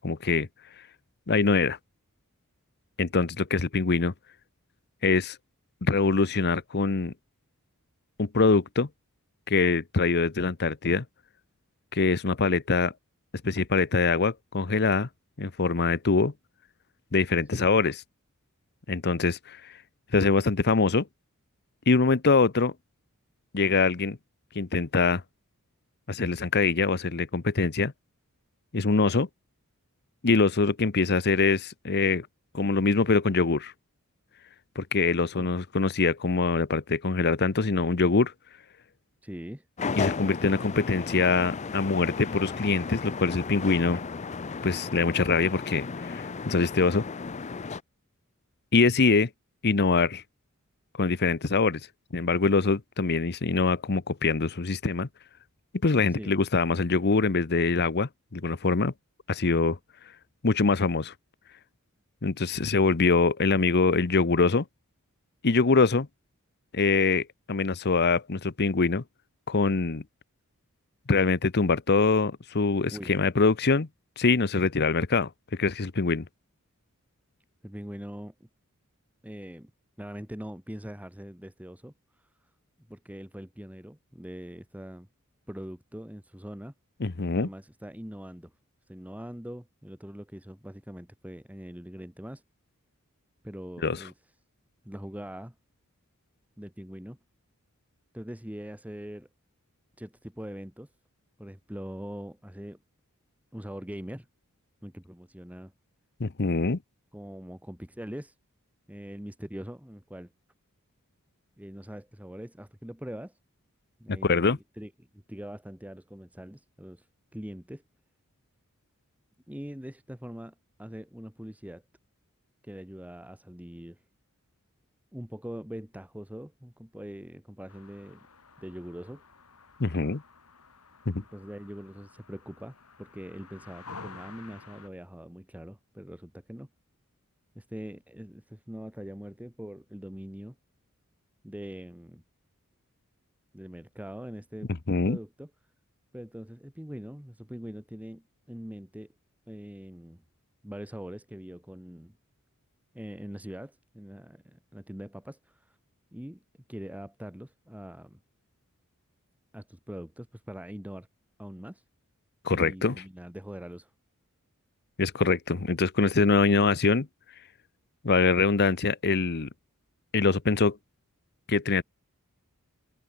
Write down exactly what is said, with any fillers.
como que ahí no era. Entonces lo que hace el pingüino es revolucionar con un producto que traído desde la Antártida, que es una paleta, especie de paleta de agua congelada en forma de tubo de diferentes sabores. Entonces se hace bastante famoso y de un momento a otro llega alguien que intenta hacerle zancadilla o hacerle competencia. Es un oso y el oso lo que empieza a hacer es eh, como lo mismo pero con yogur, porque el oso no se conocía como la parte de congelar tanto, sino un yogur Sí. y se convierte en una competencia a muerte por los clientes, lo cual es el pingüino, pues le da mucha rabia porque no sale este oso y decide innovar con diferentes sabores. Sin embargo, el oso también hizo- innova como copiando su sistema y pues a la gente que le Sí. gustaba más el yogur en vez del agua, de alguna forma, ha sido mucho más famoso. Entonces se volvió el amigo el yoguroso y yoguroso eh, amenazó a nuestro pingüino con realmente tumbar todo su Uy, esquema de producción si no se retira al mercado. ¿Qué crees que es el pingüino? el pingüino eh, claramente no piensa dejarse de este oso porque él fue el pionero de este producto en su zona. Ujú. Además está innovando, está innovando. El otro lo que hizo básicamente fue añadir un ingrediente más, pero El oso. es la jugada del pingüino. Entonces decide hacer cierto tipo de eventos. Por ejemplo, hace un sabor gamer, en el que promociona Ujú. como con pixeles, eh, el misterioso, en el cual eh, no sabes qué sabor es hasta que lo pruebas. ¿De acuerdo? Ahí intri- intriga bastante a los comensales, a los clientes, y de cierta forma hace una publicidad que le ayuda a salir un poco ventajoso en compa- eh, en comparación de, de Yoguroso. Ujú. Ujú. Entonces ahí Yoguroso se preocupa porque él pensaba que con la amenaza lo había dejado muy claro, pero resulta que no. Este, es- esta es una batalla a muerte por el dominio de, del mercado en este Ujú. producto. Pero entonces el pingüino, nuestro pingüino tiene en mente em, varios sabores que vio con, eh, en la ciudad, en la, en la tienda de papas, y quiere adaptarlos a, a sus productos pues para innovar aún más y Correcto. terminar de joder al oso. Es correcto. Entonces, con esta nueva innovación, valga la redundancia, el, el oso pensó que tenía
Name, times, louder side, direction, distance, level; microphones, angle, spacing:
voice 1, 0.0-0.5 1.3-1.8 3.0-4.1 5.0-5.4 5.8-7.1 8.2-8.9 9.5-11.0 11.9-12.9 13.4-15.1 15.4-16.3 17.1-18.0 18.9-19.6 20.1-21.1 21.9-22.7 23.5-24.2 24.5-25.2 26.1-27.9 28.7-29.3 30.2-32.3 32.5-33.7 34.8-38.3 40.0-44.0 44.6-47.0 48.7-49.3 49.6-50.2 51.0-51.8 52.1-55.1 55.8-58.9 59.3-59.8 60.4-61.1 62.2-64.6 65.4-66.1 66.7-69.0 69.5-70.0 71.1-73.9 74.2-75.3 75.6-76.3 87.0-87.5 93.8-94.0 106.2-106.8 114.1-114.6 129.8-130.2 131.1-131.2 144.9-145.2 162.4-163.0 165.0-167.1 168.0-169.5 170.1-170.8 171.5-171.8, left 4 dB, 50° left, 0.9 m, -24 dB
voice 2, 39.2-39.7 56.1-56.4 72.9-73.1 77.6-78.5 79.2-79.7 80.0-82.3 82.9-85.1 85.5-86.7 87.3-88.5 88.9-92.4 93.4-94.1 94.9-95.6 96.6-97.2 98.1-99.3 100.0-100.9 101.4-102.8 103.5-104.3 104.8-105.7 107.1-108.3 108.9-110.3 111.6-113.4 114.0-117.1 117.3-117.8 119.5-121.8 122.6-124.0 125.1-128.2 128.6-129.2 131.3-136.7 137.6-140.6 141.4-142.2 143.5-144.7 145.0-145.5 146.1-149.1 149.5-150.2 150.6-152.1 152.9-155.8 156.1-156.4 156.7-158.2 159.5-161.1 161.4-161.8 162.5-163.9, equal, 5° right, 1.7 m, -42 dB
cart with plastic wheels on asphalt outside store, 39.8-47.8, left 4 dB, 30° left, 0.5 m, -34 dB
sound 1, 127.7-134.9, left 4 dB, 85° left, 3.7 m, -50 dB
head